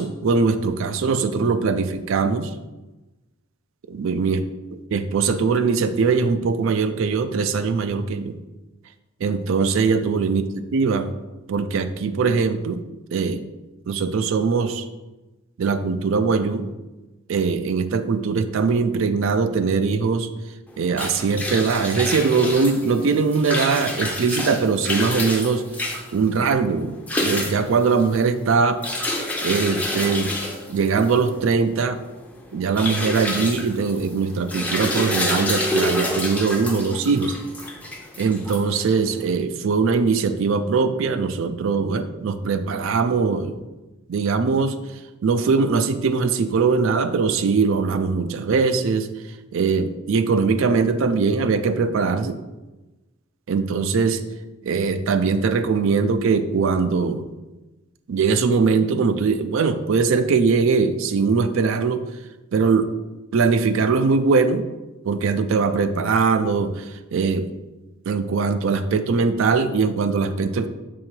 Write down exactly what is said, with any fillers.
o en nuestro caso nosotros lo planificamos. Mi, mi esposa tuvo la iniciativa, ella es un poco mayor que yo, tres años mayor que yo. Entonces ella tuvo la iniciativa, porque aquí, por ejemplo, eh, nosotros somos de la cultura guayú. Eh, en esta cultura está muy impregnado tener hijos eh, a cierta edad, es decir, no, no, no tienen una edad explícita, pero sí más o menos un rango. Eh, ya cuando la mujer está eh, eh, llegando a los treinta, ya la mujer allí, en nuestra cultura por lo general, ya ha tenido uno o dos hijos. Entonces eh, fue una iniciativa propia. Nosotros, bueno, nos preparamos, digamos, no, fuimos, no asistimos al psicólogo en nada, pero sí lo hablamos muchas veces, eh, y económicamente también había que prepararse. Entonces eh, también te recomiendo que cuando llegue su momento, como tú dices, bueno, puede ser que llegue sin uno esperarlo, pero planificarlo es muy bueno, porque ya tú te vas preparando eh, en cuanto al aspecto mental y en cuanto al aspecto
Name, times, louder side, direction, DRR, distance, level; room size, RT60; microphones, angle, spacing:
voice 1, 0.0-2.5 3.9-4.5 4.9-8.3 9.2-11.1 11.5-12.8 13.1-13.4 13.9-14.9 15.6-16.7 17.3-20.3 20.8-25.6 26.1-28.8 29.4-30.3 30.7-32.0 32.5-37.4 38.2-43.5 44.1-44.8 45.2-49.1 49.5-52.4 53.5-54.2 54.6-57.3 58.1-62.0 62.5-62.9 63.3-64.7 65.0-67.5 68.1-70.7, right 4 dB, 60° right, 10 dB, 0.4 m, -21 dB
sound 1, 20.7-39.2, left 1 dB, 5° left, 0.6 m, -28 dB
6.3 x 3.8 x 4.4 m, 1.1 s
head